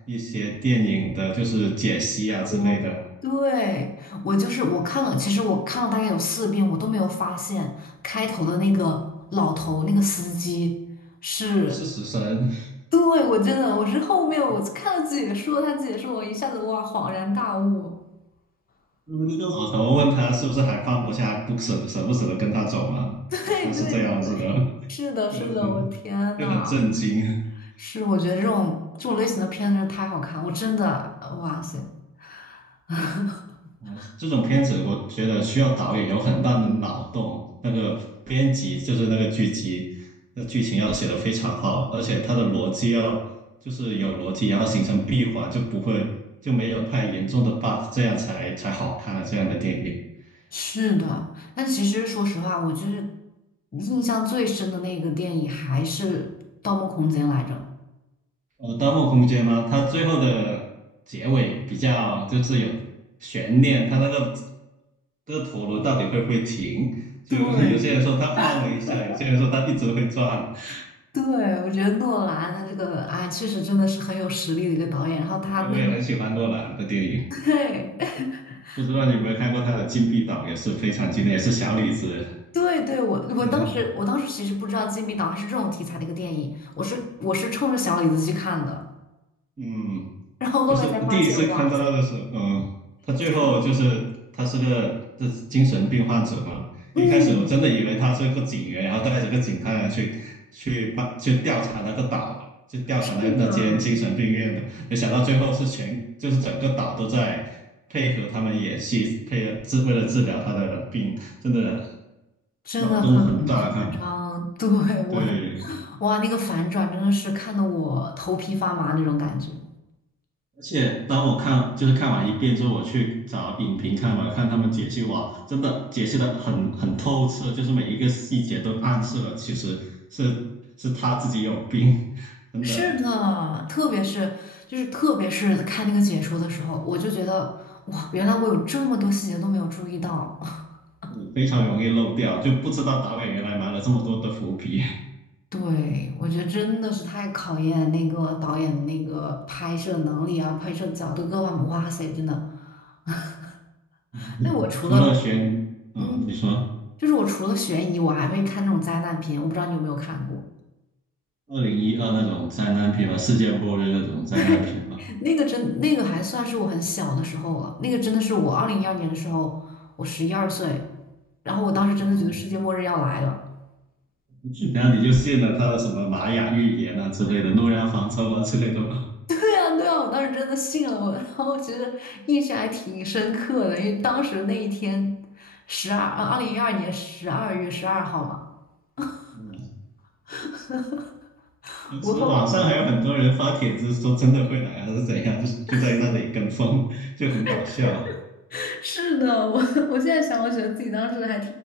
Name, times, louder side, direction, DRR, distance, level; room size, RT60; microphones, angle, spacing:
voice 1, 0.1-3.0 11.7-12.7 19.1-23.2 23.6-24.7 25.3-25.9 26.4-27.4 33.8-40.1 40.4-43.2 43.6-46.1 46.4-49.9 58.6-60.6 61.1-62.7 63.2-64.3 65.3-70.8 75.6-77.2 78.8-82.3 83.4-83.7 89.6-90.1 90.7-92.7 93.1-94.0 94.3-94.9 95.2-102.3 102.7-107.6 107.9-111.9 112.8-113.9 115.1-115.6 120.6-130.4 130.8-132.9 141.1-144.9 154.1-155.6 155.9-156.6 161.5-165.0 172.0-172.4 174.4-179.1 189.3-189.7 191.9-198.0, right 2 dB, 25° right, -2 dB, 0.8 m, -23 dB
voice 2, 2.3-2.9 3.2-10.8 11.2-11.8 12.9-18.0 23.3-24.5 24.9-26.8 27.8-31.9 32.2-32.6 32.9-33.4 33.9-34.1 50.5-53.1 53.7-56.3 56.6-57.6 67.3-67.8 68.4-69.2 70.7-70.8 71.1-75.9 77.3-78.9 82.5-88.8 90.4-91.7 93.3-93.5 96.9-97.5 103.0-103.9 112.7-115.3 115.6-119.7 132.6-140.6 141.0-141.1 145.5-153.6 154.1-155.1 156.0-156.3 157.0-160.4 164.3-170.9 171.4-173.4 179.3-188.4 189.0-189.3 190.3-191.1 191.6-192.3 195.7-195.9 197.3-198.1 198.5-201.5, left 3 dB, 30° left, 4 dB, 0.6 m, -25 dB
6.1 x 2.3 x 2.7 m, 0.94 s
cardioid pair, 90°, 30 cm